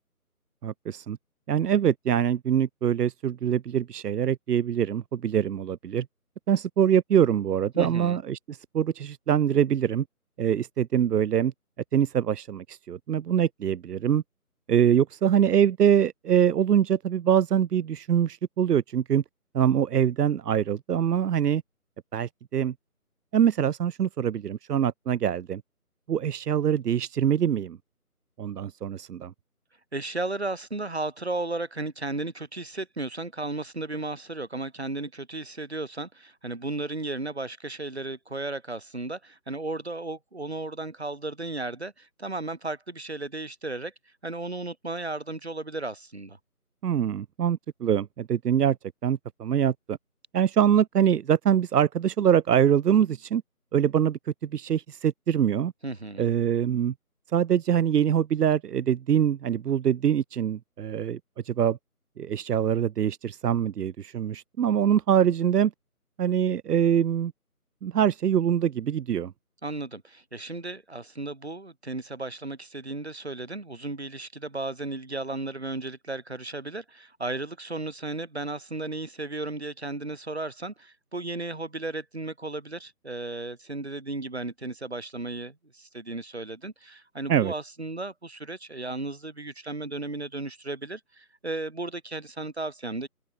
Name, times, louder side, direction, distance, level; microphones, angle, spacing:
voice 1, 0.6-1.2 1.5-6.1 6.5-10.0 10.4-11.5 11.9-14.2 14.7-19.2 19.5-21.6 22.1-22.7 23.3-25.6 26.1-27.8 28.4-29.3 46.8-48.8 49.0-50.0 50.3-53.4 53.7-55.7 56.2-56.9 57.3-61.2 61.4-61.8 62.2-65.7 66.2-67.3 67.8-69.3 87.3-87.5, right 9 dB, 85° right, 0.6 m, -24 dB
voice 2, 7.7-8.2 29.9-43.9 44.2-46.4 55.8-56.3 69.6-93.1, right 2 dB, 45° right, 3.5 m, -34 dB
figure-of-eight pair, 180°, 46 cm